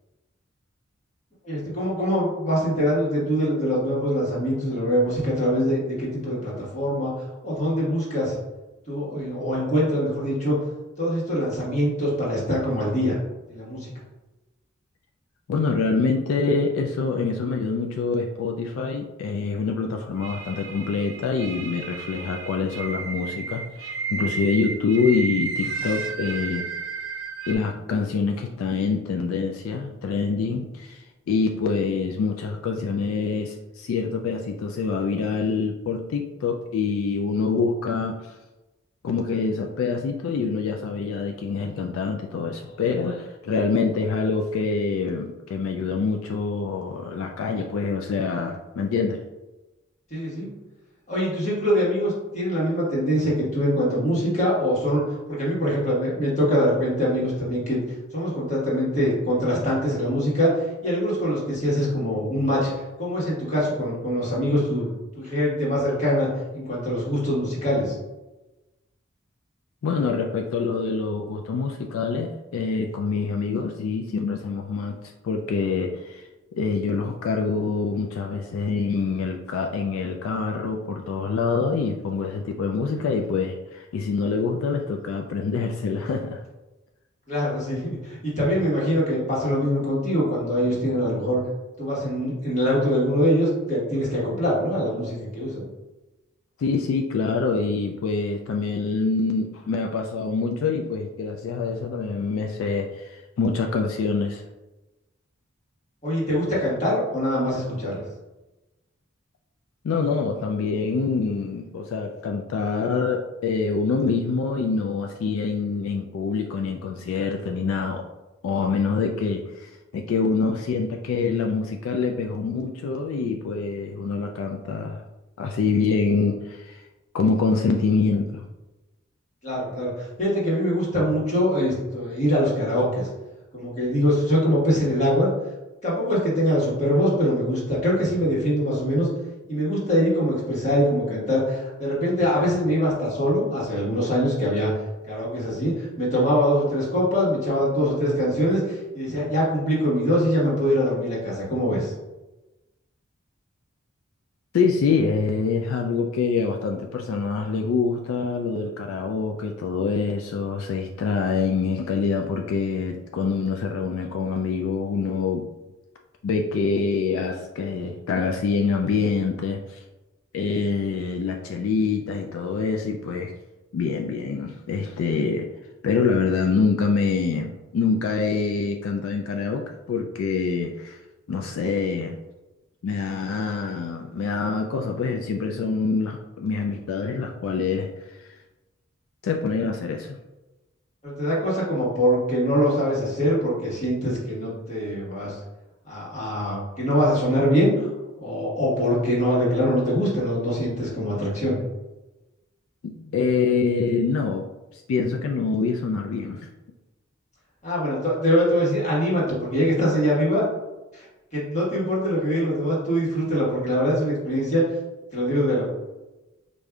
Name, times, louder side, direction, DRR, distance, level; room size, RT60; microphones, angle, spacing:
voice 1, 1.4-7.1 7.4-8.4 8.9-10.6 11.0-13.2 13.5-13.9 50.1-50.5 51.1-55.0 55.3-57.8 58.1-60.5 60.8-64.9 65.1-66.3 66.5-67.9 87.3-91.4 91.8-95.6 106.0-108.0 129.4-133.1 133.5-135.3 135.8-139.1 139.5-144.7 145.1-151.9 191.0-195.4 195.8-197.9 198.2-201.6 207.6-210.4 210.9-211.0 211.3-214.6 215.1-215.7, equal, 35° left, -7 dB, 1.3 m, -23 dB
voice 2, 15.5-26.6 27.5-38.3 39.0-49.2 69.8-75.0 75.2-76.3 76.6-86.4 96.6-104.4 109.8-118.1 118.4-125.0 125.4-126.8 127.1-128.5 154.5-165.5 166.2-169.8 170.3-173.3 173.7-175.5 175.8-181.0 181.3-182.2 182.8-188.3 189.2-190.2 202.8-206.5, left 5 dB, 80° left, 3 dB, 0.3 m, -25 dB
sound 1, 20.2-27.5, right 5 dB, 65° right, 0.7 m, -32 dB
4.8 x 2.6 x 2.3 m, 1.0 s
head